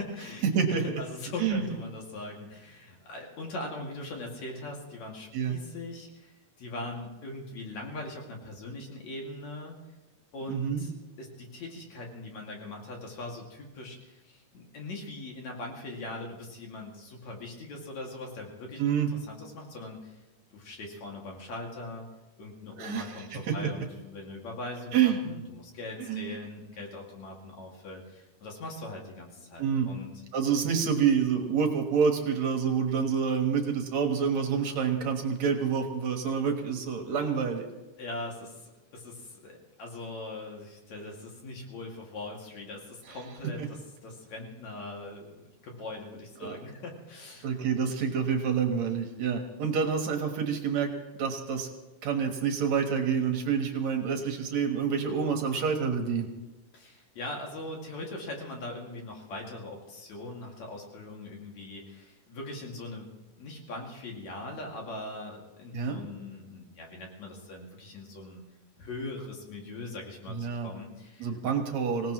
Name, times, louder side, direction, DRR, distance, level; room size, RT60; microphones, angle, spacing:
voice 1, 0.0-9.7 10.3-10.9 11.2-18.8 19.3-20.1 20.5-22.1 22.4-30.1 38.0-47.6 56.7-63.1 63.4-68.4 68.8-71.4, left 2 dB, 60° left, 0 dB, 3.6 m, -41 dB
voice 2, 0.5-1.0 1.4-1.7 5.3-5.6 10.5-10.8 18.8-19.1 22.8-23.6 24.9-25.3 26.0-26.4 29.6-29.9 30.3-37.7 43.1-43.2 43.6-43.7 46.4-46.6 47.4-50.9 51.2-51.7 52.0-56.3 65.7-66.0 70.3-70.7 71.2-72.1, right 6 dB, 65° right, 4 dB, 2.6 m, -28 dB
25.5 x 17.5 x 3.1 m, 1.1 s
omnidirectional pair, 3.6 m